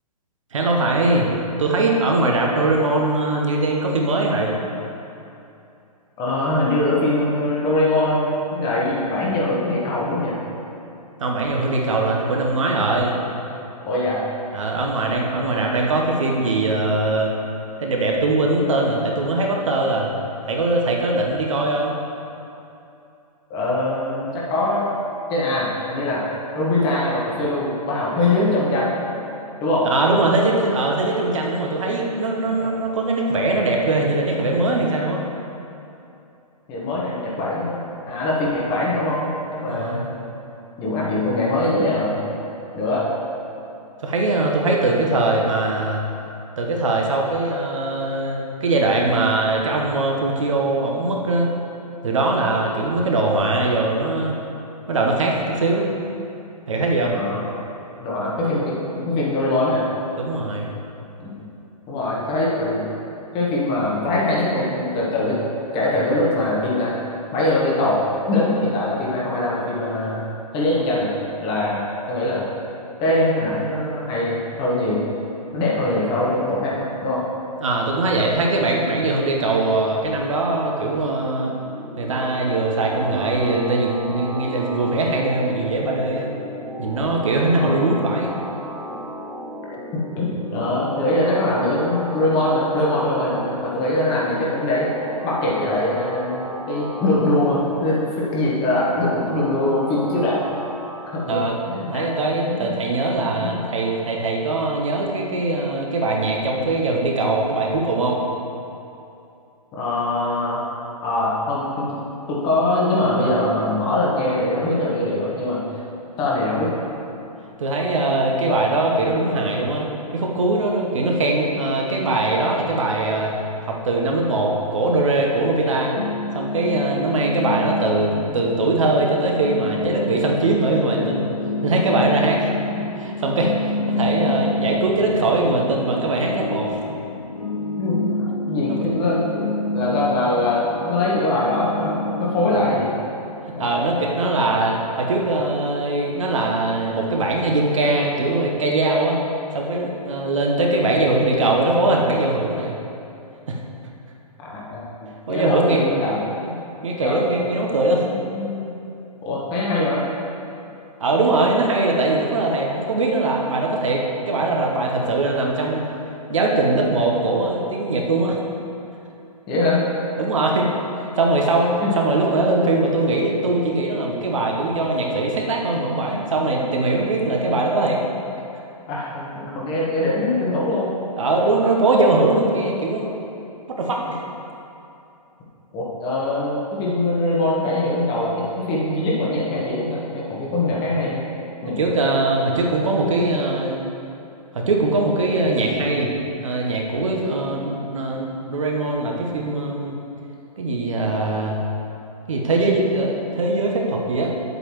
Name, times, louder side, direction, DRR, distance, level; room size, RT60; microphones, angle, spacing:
voice 1, 0.5-1.3 1.6-4.5 11.2-13.2 14.5-17.3 17.8-20.1 20.4-21.9 29.8-35.2 39.6-40.1 44.0-46.0 46.6-51.5 52.0-54.3 54.9-55.9 56.7-57.1 60.2-60.7 77.6-81.5 82.0-86.3 86.8-88.3 101.3-101.6 101.9-108.2 117.6-119.9 120.1-123.3 123.6-126.0 126.3-128.1 128.3-131.3 131.6-132.4 133.0-136.8 138.7-138.8 143.4-149.2 149.5-152.7 153.5-153.6 155.3-155.8 156.5-156.6 156.8-158.1 161.0-165.8 166.3-168.4 170.2-170.7 171.2-178.0 181.2-183.1 183.7-184.2 191.8-193.8 194.5-196.1 196.4-200.0 200.6-201.6 202.3-204.3, right 2 dB, 55° right, 0 dB, 1.1 m, -21 dB
voice 2, 6.2-10.4 13.9-14.2 23.5-24.9 25.3-26.2 26.5-28.9 29.6-29.9 32.5-32.7 36.7-37.8 38.1-40.1 40.8-42.2 42.7-43.0 57.1-57.5 58.0-59.9 61.2-61.3 61.9-62.9 63.3-65.4 65.7-66.9 67.3-70.2 70.5-72.5 73.0-75.0 75.5-77.2 87.4-88.1 90.2-94.9 95.2-100.4 101.0-102.0 102.5-103.1 103.3-103.6 109.7-110.6 111.0-111.9 112.3-115.6 116.2-116.7 132.6-132.7 137.8-138.0 138.5-142.9 143.5-143.7 154.4-154.8 155.3-156.2 157.0-157.2 158.1-158.7 159.2-160.1 169.5-169.8 171.8-171.9 178.9-180.9 185.7-191.2 191.6-191.9, left 2 dB, 20° left, -5 dB, 1.4 m, -22 dB
sound 1, 81.2-101.1, equal, 5° right, 0.7 m, -35 dB
sound 2, 126.0-143.0, left 2 dB, 65° left, 0.7 m, -28 dB
9.7 x 7.9 x 3.1 m, 2.8 s
figure-of-eight pair, 125°, 20 cm